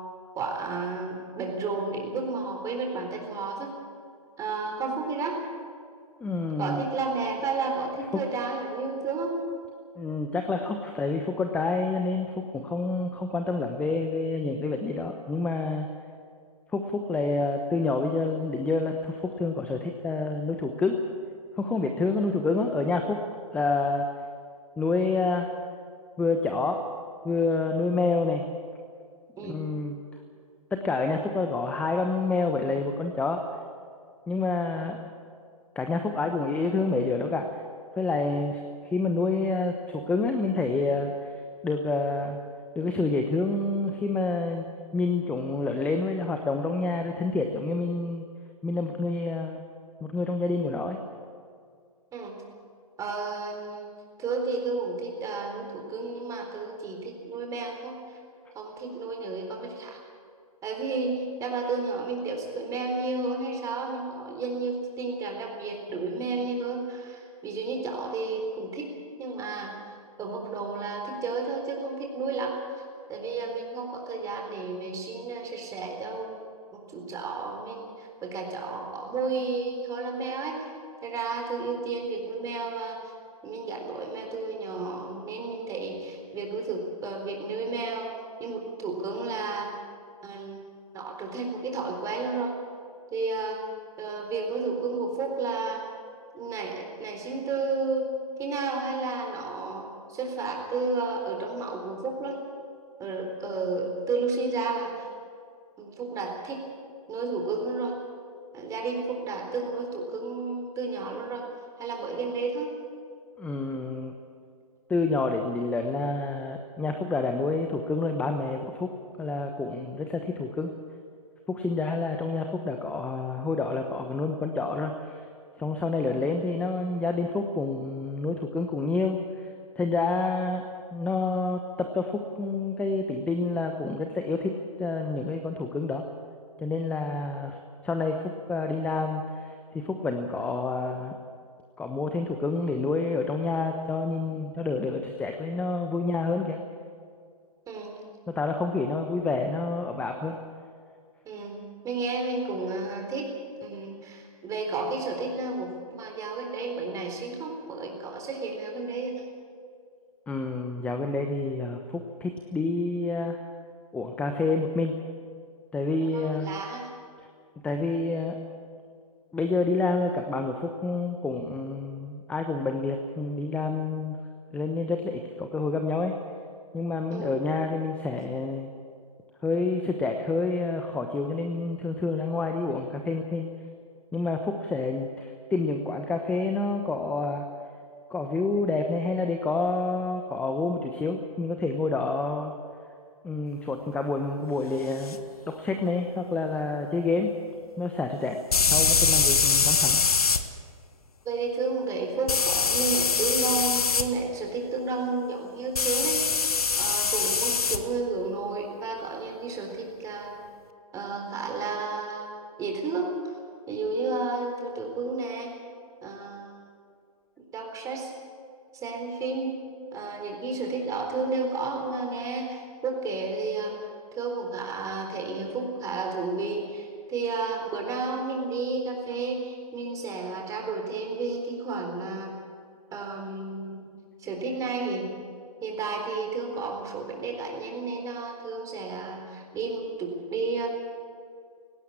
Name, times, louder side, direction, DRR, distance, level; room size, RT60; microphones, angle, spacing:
voice 1, 0.3-3.7 4.4-5.4 6.6-9.4 29.4-29.7 52.1-52.4 53.0-53.9 54.2-58.2 58.5-60.0 60.6-68.9 69.2-69.7 70.2-72.6 73.1-76.3 76.7-80.7 81.0-83.0 83.4-88.1 88.4-89.7 90.2-92.5 93.1-93.6 94.0-95.9 96.3-98.1 98.4-102.4 103.0-105.1 105.8-106.7 107.1-108.0 108.5-111.4 111.8-112.7 147.7-147.9 151.3-153.3 153.6-159.2 166.1-166.9 177.1-177.3 201.3-210.3 210.9-212.3 212.6-213.4 213.7-215.5 216.0-216.6 217.4-218.1 218.7-219.6 219.9-223.9 224.1-232.3 232.9-233.9 234.2-235.1 235.6-240.7, right 3 dB, 15° right, 1 dB, 4.0 m, -32 dB
voice 2, 6.2-6.8 10.0-15.9 16.7-21.0 21.6-23.2 23.5-24.1 24.8-25.5 26.2-26.8 27.2-28.4 29.4-30.0 30.7-33.4 34.3-35.1 35.7-37.6 38.0-41.3 41.6-42.4 42.7-44.7 44.9-48.3 48.6-49.6 50.0-51.0 113.4-114.1 114.9-118.9 119.2-120.7 121.5-125.2 125.6-129.5 129.8-130.6 130.9-134.5 134.8-136.1 136.6-137.6 137.8-141.1 141.8-146.6 148.3-150.4 160.3-163.4 163.9-164.9 165.7-166.5 167.6-168.4 169.3-174.2 174.5-176.1 176.7-178.7 179.4-183.5 184.1-187.5 188.1-192.5 193.2-195.2 195.5-197.3 197.8-198.4 198.6-200.0, left 3 dB, 5° left, 5 dB, 1.0 m, -28 dB
sound 1, 195.1-195.2 198.5-200.4 202.3-204.1 205.8-207.8, left 5 dB, 75° left, 1.3 m, -23 dB
18.0 x 18.0 x 8.7 m, 2.1 s
figure-of-eight pair, 130°, 19 cm